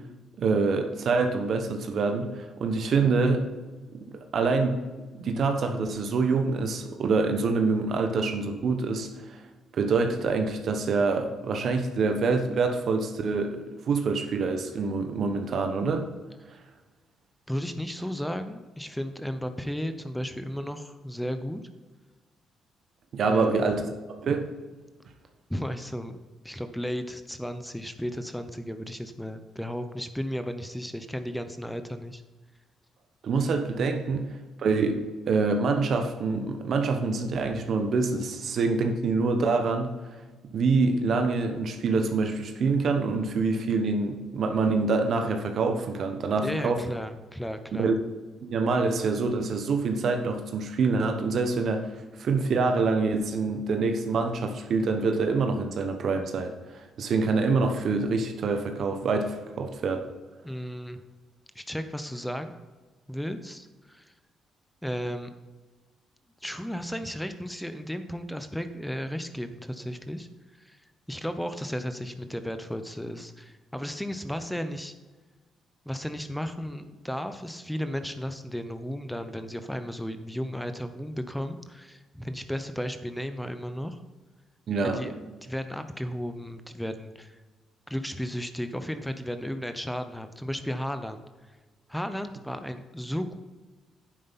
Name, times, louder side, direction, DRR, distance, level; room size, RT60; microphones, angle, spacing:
voice 1, 0.4-3.5 3.9-4.8 5.1-9.4 9.7-16.1 23.1-23.9 24.2-24.5 33.2-34.3 34.6-39.9 40.5-46.8 47.7-47.9 48.4-51.9 52.2-60.0 84.7-85.1, right 4 dB, 60° right, 5 dB, 1.1 m, -26 dB
voice 2, 17.5-21.6 23.3-23.6 25.5-32.2 46.4-48.0 60.4-61.0 61.5-62.5 63.1-64.1 64.8-65.3 66.4-70.3 70.5-70.8 71.1-74.9 75.9-84.0 84.9-87.4 87.9-91.2 91.9-93.4, equal, 5° left, 9 dB, 0.8 m, -34 dB
9.6 x 7.4 x 4.2 m, 1.3 s
cardioid pair, 90°, 0 cm